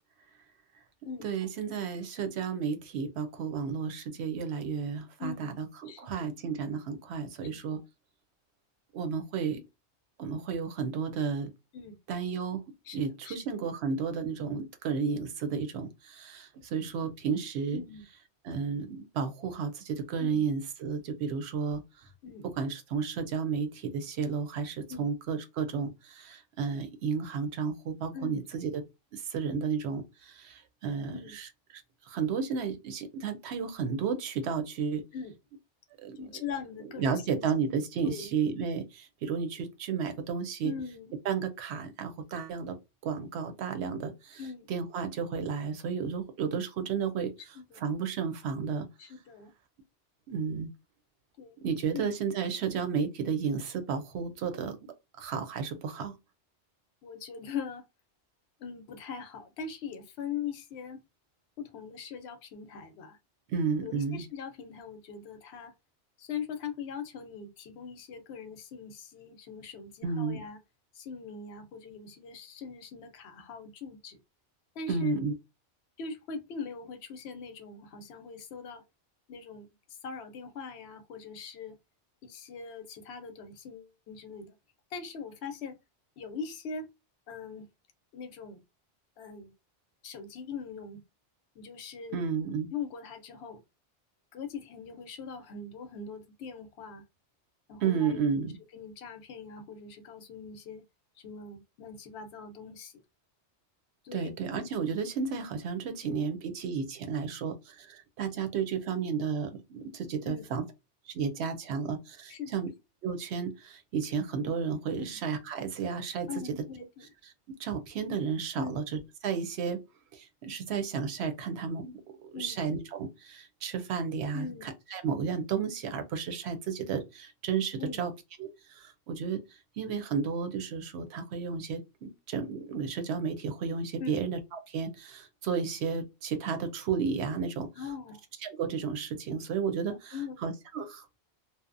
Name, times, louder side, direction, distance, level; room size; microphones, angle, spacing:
voice 1, 1.2-7.8 8.9-9.6 10.2-11.5 12.1-12.6 12.9-17.8 18.4-21.8 22.6-28.8 29.1-31.8 32.1-35.0 36.0-36.2 37.0-40.7 41.2-42.8 43.0-44.4 44.7-47.3 47.8-48.9 50.3-50.7 51.6-54.8 55.2-56.1 63.5-64.2 70.0-70.4 74.9-75.3 92.1-92.7 97.8-98.6 104.1-110.6 111.1-112.7 113.0-116.3 117.2-117.3 117.6-119.8 120.1-128.1 128.4-129.4 129.8-137.7 138.4-141.2, right 6 dB, 70° right, 0.8 m, -32 dB
voice 2, 5.2-5.5 5.9-6.3 7.7-7.8 11.7-11.9 12.8-13.4 17.7-18.1 20.2-20.5 22.2-22.4 24.9-25.1 28.1-28.7 31.1-31.4 35.1-35.3 36.2-37.5 38.0-38.4 40.6-41.1 44.4-44.7 47.6-47.8 49.0-49.5 51.4-51.6 51.9-52.1 52.6-52.8 57.0-57.8 58.6-61.0 61.6-63.2 63.8-65.7 66.2-70.6 70.9-74.2 74.8-75.2 76.0-78.8 79.3-79.7 80.0-81.8 82.2-84.6 84.9-85.8 86.2-86.8 87.3-87.7 88.1-88.6 89.2-89.5 90.0-91.0 91.6-92.2 92.7-93.6 94.3-97.0 97.7-98.2 98.7-100.8 101.2-102.9 104.0-104.3 106.0-106.2 110.2-110.4 112.3-112.5 115.0-115.2 116.3-117.1 118.6-118.8 122.3-122.6 124.3-124.7 127.8-128.0 134.0-134.2 137.8-138.2 140.1-140.4, left 6 dB, 70° left, 0.8 m, -41 dB
2.7 x 2.0 x 2.4 m
omnidirectional pair, 1.2 m